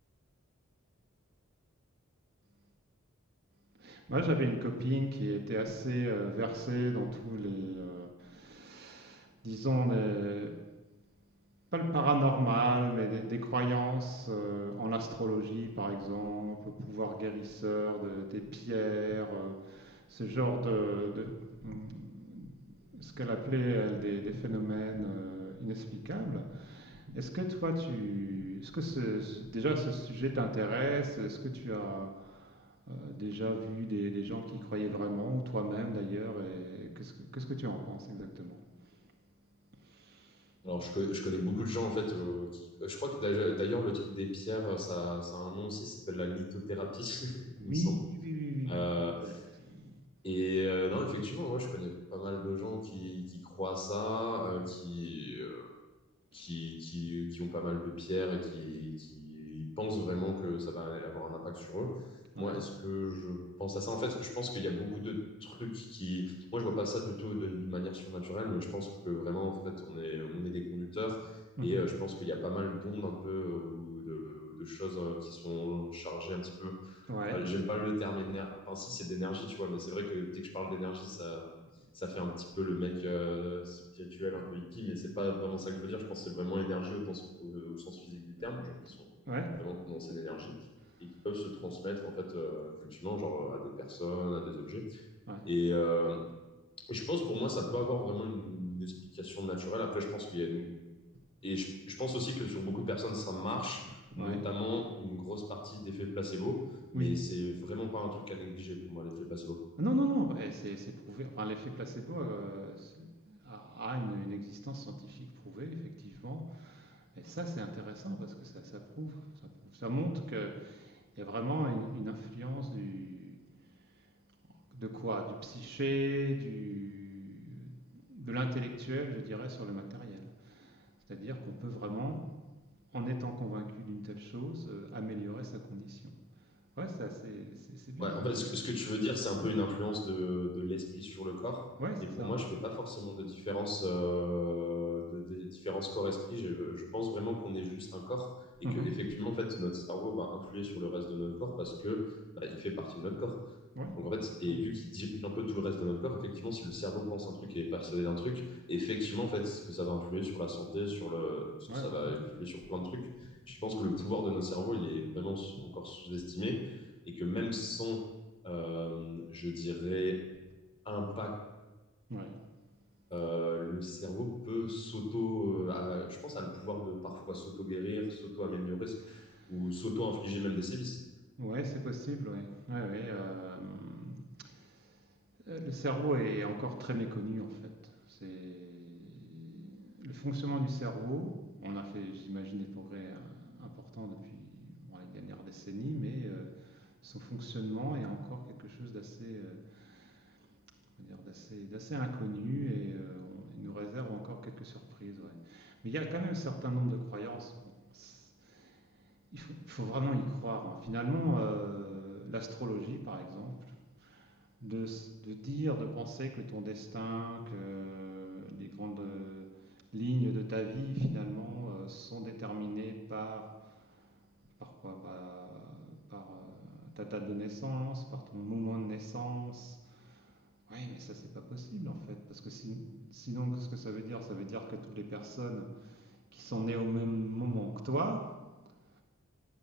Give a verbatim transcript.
Moi, j'avais une copine qui était assez euh, versée dans tous les, euh, disons, les- pas le paranormal, mais des, des croyances euh, en l'astrologie, par exemple, au pouvoir guérisseur de- des pierres, euh, ce genre de, de- ce qu'elle appelait, elle, des, des phénomènes euh, inexplicables. Est-ce que toi, tu, est-ce que ce- ce- déjà ce sujet t'intéresse? Est-ce que tu as euh, déjà vu des, des gens qui y croyaient vraiment, ou toi-même d'ailleurs, et qu'est-ce que, qu'est-ce que tu en penses exactement? Alors, je connais, je connais beaucoup de gens, en fait, euh, qui- je crois que d'ailleurs, d'ailleurs, le truc des pierres, ça, ça a un nom aussi, ça s'appelle la lithothérapie, il me semble. Oui, oui, oui, oui, oui, Euh, exact. et euh, non, effectivement, moi, je connais pas mal de gens qui, qui croient ça, euh, qui, euh, qui, qui, qui ont pas mal de pierres et qui, qui pensent vraiment que ça va avoir un impact sur eux. Moi, Ouais. est-ce que je pense à ça? En fait, je pense qu'il y a beaucoup de trucs qui... Moi, je vois pas ça plutôt de- d'une manière surnaturelle, mais je pense que vraiment, en fait, on est, on est des conducteurs et euh, je Mhm. pense qu'il y a pas mal d'ondes un peu euh, ou de, de choses euh, qui sont chargées un petit peu. Ouais. Euh, j'aime pas le terme énergie. Enfin, si, c'est d'énergie, tu vois, mais c'est vrai que dès que je parle d'énergie, ça, ça fait un petit peu le mec euh, spirituel, un peu hippie, mais c'est pas vraiment ça que je veux dire. Je pense que c'est vraiment énergie au, sens au, au sens physique du terme, genre qui sont Ouais. vraiment condensés d'énergie et qui peuvent se transmettre, en fait, euh, effectivement, genre à des personnes, à des objets. Ouais. Et, euh, et je pense pour moi, ça peut avoir vraiment une, une explication naturelle. Après, je pense qu'il y a une et je, je pense aussi que sur beaucoup de personnes, ça marche, Ouais. notamment une grosse partie d'effet placebo, mais Oui. c'est vraiment pas un truc à négliger pour moi, l'effet placebo. Non, non, non, ouais, c'est c'est prouvé. Enfin, l'effet placebo euh, c'est- a, a une, une existence scientifique prouvée, effectivement. Et ça, c'est intéressant parce que ça, ça prouve, ça, prouve- ça montre qu'il y a vraiment une, une influence du, de quoi? Du psyché, du, de l'intellectuel, je dirais, sur le matériel. C'est-à-dire qu'on peut vraiment, en étant convaincu d'une telle chose, euh, améliorer sa condition. Ouais, c'est assez- c'est c'est bien. Ouais, en fait, ce que, ce que tu veux dire, c'est un peu une influence de, de l'esprit sur le corps. Ouais, Et c'est pour ça. moi, je fais pas forcément de différence, euh, de, de différence corps-esprit. Je, je pense vraiment qu'on est juste un corps et que Mhm. effectivement, en fait, notre cerveau va influer sur le reste de notre corps parce que bah, il fait partie de notre corps. Ouais. Donc en fait, et vu qu'il dirige un peu tout le reste de notre corps, effectivement, si le cerveau pense un truc et est persuadé d'un truc, effectivement, en fait, que ça va influer sur la santé, sur le, Ouais, ça va complètement. influer sur plein de trucs. Je pense que le pouvoir de notre cerveau, il est vraiment sous- encore sous-estimé et que même sans, euh, je dirais, impact, Ouais. euh, le cerveau peut s'auto, euh, à- je pense, à le pouvoir de parfois s'auto-guérir, s'auto-améliorer ou s'auto-infliger même des sévices. Ouais, c'est possible, ouais. Ouais, ouais, euh, le cerveau est encore très méconnu en fait. C'est le fonctionnement du cerveau. On a fait, j'imagine, des progrès euh, importants depuis bon, les dernières décennies, mais euh, son fonctionnement est encore quelque chose d'assez, euh, dire, d'assez, d'assez inconnu et euh, on- il nous réserve encore quelques surprises. Ouais. Mais il y a quand même un certain nombre de croyances. Bon, il faut, il faut vraiment y croire, hein. Finalement, euh, l'astrologie, par exemple, de, de dire, de penser que ton destin, que les grandes euh, lignes de ta vie, finalement, euh, sont déterminées par, par quoi? Par, par euh, ta date de naissance, par ton moment de naissance. Oui, mais ça, c'est pas possible, en fait. Parce que si- sinon, ce que ça veut dire, ça veut dire que toutes les personnes qui sont nées au même moment que toi,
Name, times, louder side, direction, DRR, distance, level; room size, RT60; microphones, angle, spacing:
voice 1, 3.8-10.5 11.7-21.3 21.6-38.6 39.8-40.4 47.6-48.9 49.2-49.3 49.6-50.0 62.3-62.6 71.6-71.8 77.1-77.5 89.3-89.5 95.3-95.5 104.2-104.4 106.9-107.1 109.8-119.2 119.6-123.4 124.7-132.2 132.9-136.1 136.8-138.6 141.8-142.4 148.6-148.9 153.8-154.0 158.9-159.0 161.7-162.0 172.1-172.3 179.4-179.5 181.4-184.8 185.5-191.3 191.6-200.4 201.0-208.8 209.3-214.3 214.6-223.9 224.6-230.2 230.7-238.2, right 1 dB, 50° right, 2 dB, 1.9 m, -37 dB
voice 2, 40.6-48.0 48.6-49.4 50.2-55.7 56.3-61.9 62.4-81.5 81.9-89.1 89.6-90.5 91.0-95.0 95.4-96.2 96.9-100.7 101.4-106.6 106.9-109.6 138.0-141.6 142.0-148.3 148.6-153.4 154.0-166.8 167.0-168.0 168.4-170.2 170.8-171.3 173.1-181.0, left 1 dB, 25° left, 2 dB, 3.3 m, -36 dB
17.0 x 8.5 x 10.0 m, 1.1 s
head